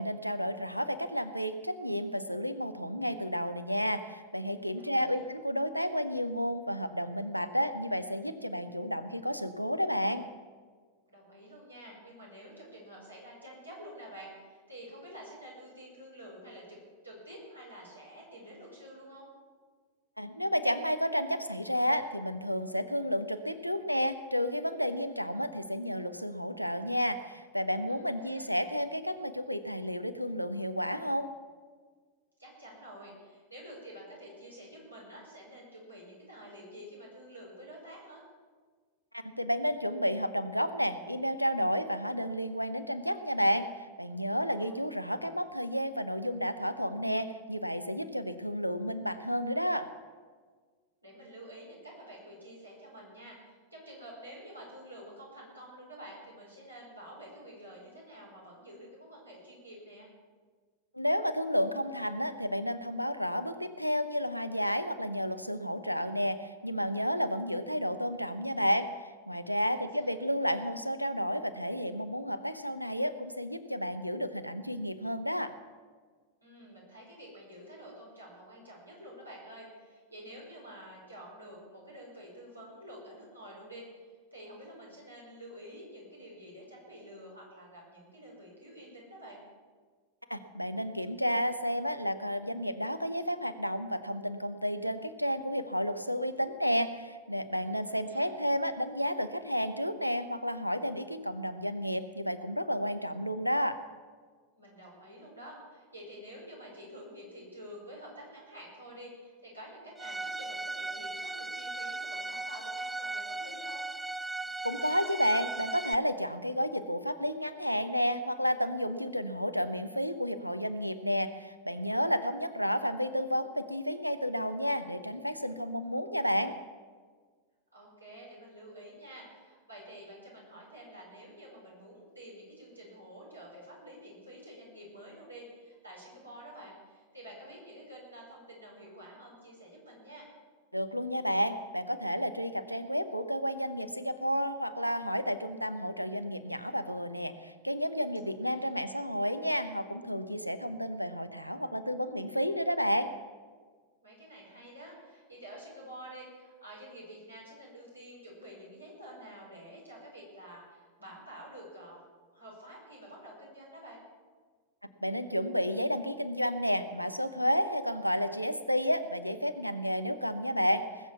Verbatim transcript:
Nên trao đổi rõ về cách làm việc, trách nhiệm và xử lý mâu thuẫn ngay từ đầu này nha. Bạn hãy kiểm tra uy tín của đối tác qua nhiều nguồn và hợp đồng minh bạch á, như vậy sẽ giúp cho bạn chủ động khi có sự cố đó bạn. Đồng ý luôn nha, nhưng mà nếu trong trường hợp xảy ra tranh chấp luôn nè bạn, thì không biết là sẽ nên ưu tiên thương lượng hay là trực trực tiếp hay là sẽ tìm đến luật sư luôn không? À, nếu mà chẳng may có tranh chấp xảy ra á, thì mình thường sẽ thương lượng trực tiếp trước nè, trừ khi vấn đề nghiêm trọng á, thì sẽ nhờ luật sư hỗ trợ nha. Và bạn muốn mình chia sẻ thêm cái cách mà chuẩn bị tài liệu để thương lượng hiệu quả không? Chắc chắn rồi. Nếu được thì bạn có thể chia sẻ giúp mình á, sẽ nên chuẩn bị những cái tài liệu gì khi mà thương lượng với đối tác hả? À, thì bạn nên chuẩn bị hợp đồng gốc nè, email trao đổi và hóa đơn liên quan đến tranh chấp nha bạn. Bạn nhớ là ghi chú rõ các mốc thời gian và nội dung đã thỏa thuận nè, như vậy sẽ giúp cho việc thương lượng minh bạch hơn nữa đó. Để mình lưu ý những cách mà bạn vừa chia sẻ cho mình nha. Trong trường hợp nếu như mà thương lượng mà không thành công luôn đó bạn, thì mình sẽ nên bảo vệ cái quyền lợi như thế nào mà vẫn giữ được cái mối quan hệ chuyên nghiệp nè? Nếu mà thương lượng không thành á, thì bạn nên thông báo rõ bước tiếp theo như là hòa giải hoặc là nhờ luật sư hỗ trợ nè, nhưng mà nhớ là vẫn giữ thái độ tôn trọng nha bạn. Ngoài ra thì Chính cái xác. việc lưu lại hồ sơ trao đổi và thể hiện mong muốn hợp tác sau này á, cũng sẽ giúp cho bạn giữ được hình ảnh chuyên nghiệp hơn đó. Ừm, mình thấy cái việc mà giữ thái độ tôn trọng là quan trọng nhất luôn đó bạn ơi. Vậy nếu như mà chọn được một cái đơn vị tư vấn luật ở nước ngoài luôn đi, thì không biết là mình sẽ nên lưu ý những cái điều gì để tránh bị lừa hoặc là gặp những cái đơn vị thiếu uy tín đó bạn? À, bạn nên kiểm tra xem á, là co- doanh nghiệp đó có giấy phép hoạt động và thông tin công ty trên các trang của Hiệp hội Luật sư uy tín nè. Nè, bạn nên xem xét thêm á, đánh giá từ khách hàng trước nè, hoặc là hỏi thêm ý kiến cộng đồng doanh nghiệp, như vậy cũng rất là quan trọng luôn đó. Mình đồng ý luôn đó. Vậy thì nếu như mà chỉ thử nghiệm thị trường với hợp tác ngắn hạn thôi đi, thì có những cách nào giúp cho mình có thể kiểm soát được chi phí mà vẫn đảm bảo được an toàn về pháp lý không? Cũng có chứ bạn, bạn có thể là chọn cái gói dịch vụ pháp lý ngắn hạn nè, hoặc là tận dụng chương trình hỗ trợ miễn phí của Hiệp hội Doanh nghiệp nè. Bạn nhớ là thống nhất rõ phạm vi tư vấn và chi phí ngay từ đầu nha, để tránh phát sinh không mong muốn nha bạn. Ok, để mình lưu ý nha. Vậy thì bạn cho mình hỏi thêm là nếu như mà mình muốn tìm những cái chương trình hỗ trợ về pháp lý miễn phí cho doanh nghiệp mới luôn đi, tại Singapore đó bạn, thì bạn có biết những cái kênh à, thông tin nào hiệu quả không? Chia sẻ giúp mình nha. Được luôn nha bạn, bạn có thể là truy cập trang web của cơ quan doanh nghiệp Singapore hoặc là hỏi tại trung tâm hỗ trợ doanh nghiệp nhỏ và vừa nè. Các nhóm doanh nghiệp Việt Hợp Nam trên lý. mạng xã hội ấy nha, họ cũng thường chia sẻ thông tin về hội thảo hoặc là tư vấn miễn phí nữa đó bạn. Mấy cái này hay đó. Vậy thì ở Singapore đi, ờ, doanh nghiệp Việt Nam sẽ nên ưu tiên chuẩn bị những cái giấy tờ nào để cho cái việc là đảm bảo được, ờ, hợp pháp khi mà bắt đầu kinh doanh đó bạn? À, bạn nên chuẩn bị giấy đăng ký kinh doanh nè, mã số thuế hay còn gọi là giê ét tê á, và giấy phép ngành nghề nếu cần nha bạn.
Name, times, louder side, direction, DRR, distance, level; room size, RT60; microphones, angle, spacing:
voice 1, 0.0-10.3 20.2-31.3 39.1-43.7 44.0-49.9 60.9-75.5 90.3-103.8 114.6-126.6 140.7-153.1 165.0-170.8, equal, 90° left, 10 dB, 0.8 m, -31 dB
voice 2, 4.8-5.3 11.1-19.3 27.9-28.5 32.4-38.2 44.5-44.8 51.0-60.1 69.7-70.1 76.4-84.1 84.3-89.4 97.8-98.3 104.5-113.9 127.7-140.3 148.2-148.7 154.0-162.0 162.3-164.0, equal, 85° right, -4 dB, 5.7 m, -49 dB
Bowed string instrument, 110.0-116.0, right 2 dB, 10° right, 0.4 m, -37 dB
19.5 x 7.6 x 7.1 m, 1.5 s
figure-of-eight pair, 90°, 0 cm